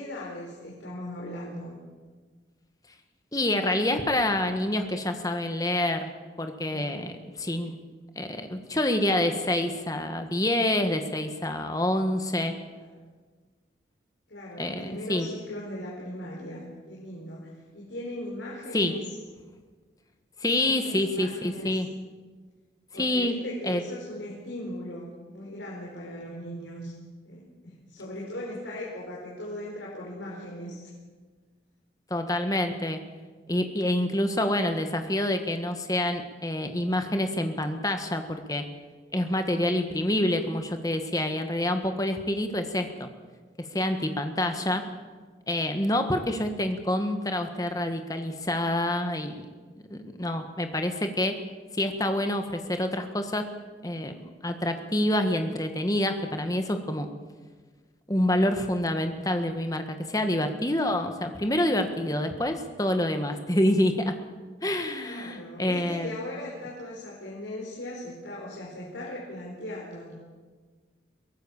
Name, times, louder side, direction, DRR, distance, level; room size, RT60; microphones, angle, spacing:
voice 1, 0.0-1.8 6.6-7.0 12.8-12.9 14.3-19.1 20.6-21.8 22.9-26.9 27.2-30.9 65.0-70.1, left 1 dB, 85° left, -4 dB, 4.7 m, -39 dB
voice 2, 3.3-6.1 6.4-7.7 8.2-12.5 14.6-15.3 18.7-18.9 20.4-21.9 22.9-23.4 23.7-23.8 32.1-33.0 33.5-38.6 39.1-43.1 43.7-44.8 45.5-49.5 49.9-51.4 51.8-53.5 53.8-54.1 54.4-57.1 58.1-64.2 64.6-66.1, left 1 dB, 20° left, 6 dB, 1.6 m, -27 dB
23.0 x 18.0 x 7.3 m, 1.4 s
head